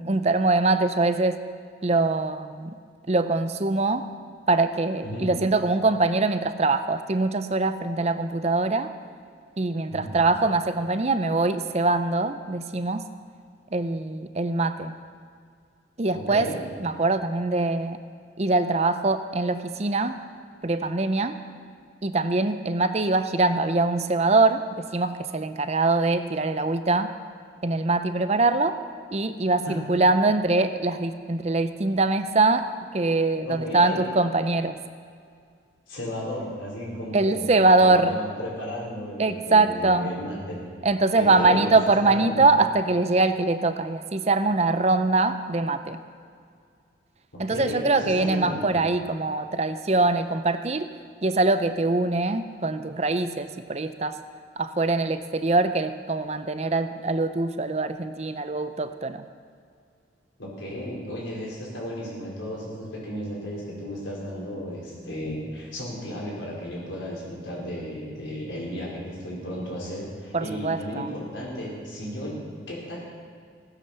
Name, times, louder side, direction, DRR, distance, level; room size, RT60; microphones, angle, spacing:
voice 1, 0.0-1.4 1.8-2.8 3.1-4.1 4.5-8.9 9.6-13.0 13.7-14.9 16.0-16.5 16.8-18.0 18.4-20.1 20.6-21.4 22.0-27.1 27.6-28.8 29.1-32.7 32.9-34.8 37.1-38.1 39.2-40.1 40.8-46.0 47.4-50.9 51.2-54.2 54.6-59.2 70.3-71.1, right 3 dB, 35° right, 10 dB, 0.6 m, -23 dB
voice 2, 16.1-16.6 29.6-30.1 33.4-34.0 35.9-40.6 41.1-41.8 42.0-42.5 47.3-48.7 60.4-73.0, equal, 90° left, -4 dB, 5.0 m, -34 dB
16.5 x 9.8 x 6.9 m, 2.2 s
head